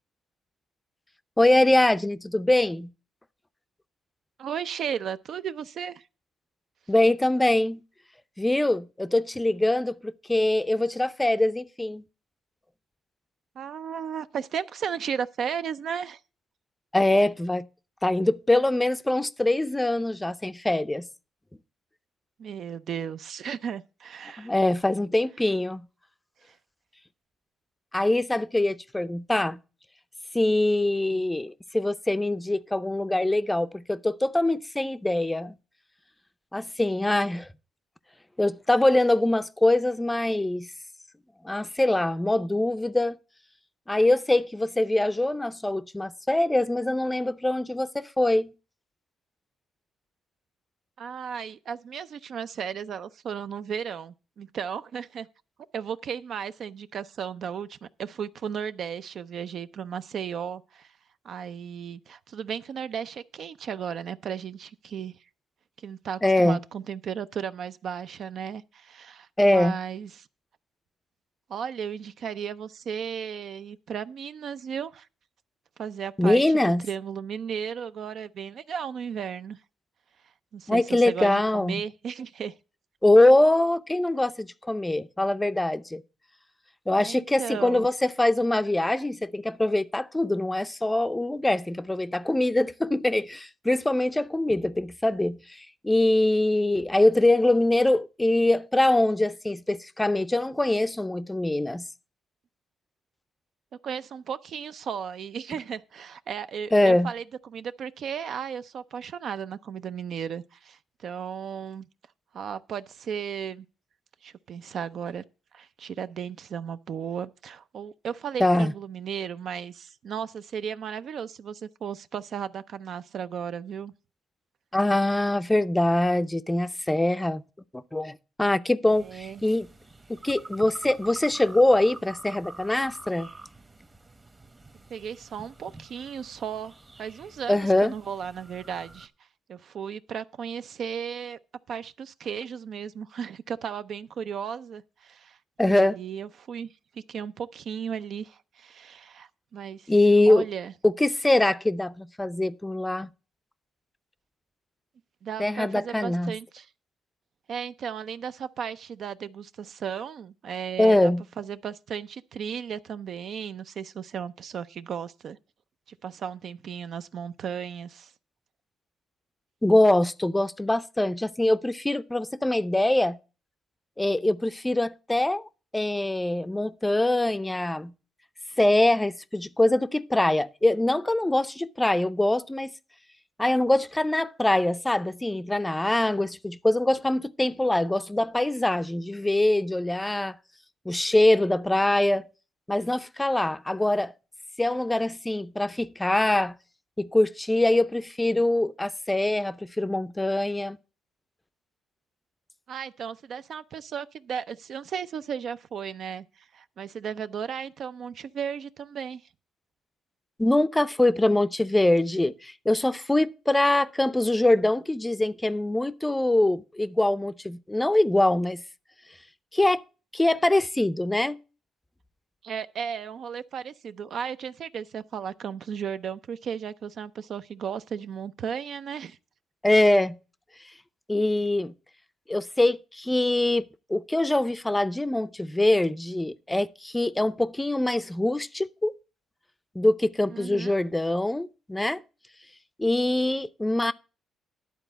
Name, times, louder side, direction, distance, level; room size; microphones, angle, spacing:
voice 1, 1.4-2.9 6.9-7.8 8.4-12.0 16.9-17.6 18.0-21.0 24.4-25.8 27.9-29.6 30.3-35.5 36.5-37.5 38.4-40.7 41.4-43.2 43.9-48.5 66.2-66.6 69.4-69.8 76.2-76.8 80.7-81.8 83.0-86.0 86.9-101.8 106.7-107.1 118.4-118.7 124.7-127.4 127.7-129.7 130.1-133.3 137.5-137.9 145.6-146.0 149.9-150.4 150.8-153.1 155.4-156.3 160.8-161.2 169.6-173.2 174.0-175.4 175.7-177.9 178.6-182.7 183.4-190.3 190.9-192.3 192.7-194.1 194.6-196.5 197.0-200.8 210.4-218.6 219.5-219.8 220.1-221.4 229.6-230.1 231.1-231.7 232.3-233.6 233.9-238.9 239.8-242.0 242.8-243.9, left 1 dB, 10° left, 0.5 m, -23 dB
voice 2, 4.4-6.0 13.6-16.2 22.4-24.5 26.5-26.6 51.0-55.3 55.7-60.9 61.2-65.1 65.8-70.3 71.5-75.1 75.8-76.4 76.8-79.6 80.5-82.5 87.0-87.9 103.8-111.9 112.3-113.6 114.2-115.2 115.5-123.9 129.0-129.4 134.9-136.7 137.0-139.1 139.5-141.4 141.7-145.4 145.7-146.7 147.1-149.9 150.3-150.7 155.2-156.7 157.5-161.1 161.4-165.4 165.9-168.1 202.7-206.2 206.5-209.2 222.4-229.2 240.3-240.8, right 7 dB, 60° right, 0.5 m, -35 dB
sound 1, 128.9-139.1, right 2 dB, 25° right, 1.0 m, -46 dB
11.0 x 4.1 x 7.9 m
cardioid pair, 90°, 0 cm